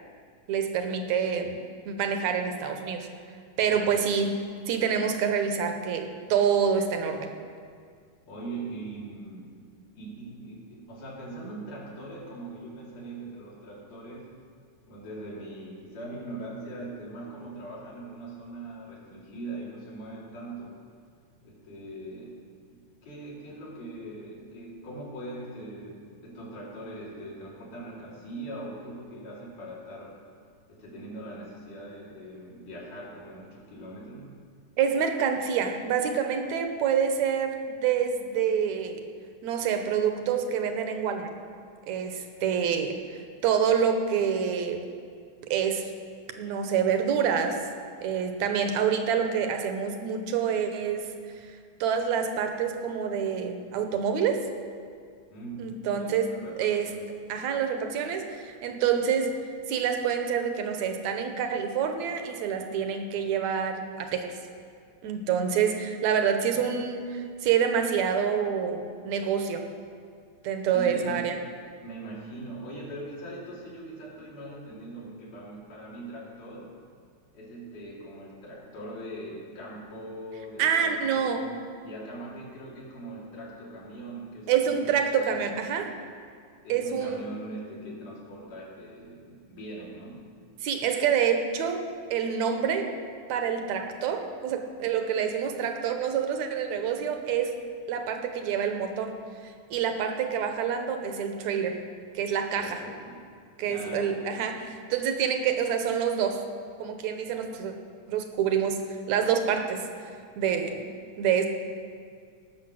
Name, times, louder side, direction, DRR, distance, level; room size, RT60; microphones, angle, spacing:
voice 1, 0.5-1.6 1.9-3.1 3.6-4.3 4.7-7.3 34.8-39.1 39.4-41.3 41.9-43.0 43.4-44.9 45.5-45.9 46.4-47.6 48.0-51.1 51.8-54.4 55.6-56.3 56.6-56.9 57.3-59.4 59.7-64.3 65.0-69.7 70.4-71.4 80.6-81.5 84.5-85.9 86.7-87.3 90.6-91.8 92.1-92.9 93.3-97.6 97.9-99.1 99.7-101.8 102.1-102.8 103.6-104.6 104.9-106.4 106.8-107.7 108.1-108.8 109.1-109.8 110.4-110.8 111.2-111.4, right 7 dB, 70° right, 6 dB, 2.1 m, -27 dB
voice 2, 3.7-4.1 8.3-9.6 9.9-14.4 14.9-20.8 21.4-22.4 22.7-30.2 30.7-34.4 55.3-57.1 70.7-71.3 71.8-76.8 77.3-85.8 86.6-90.2 102.6-103.3 103.6-104.6, right 2 dB, 85° left, -6 dB, 4.6 m, -41 dB
18.0 x 6.7 x 6.3 m, 2.1 s
omnidirectional pair, 3.5 m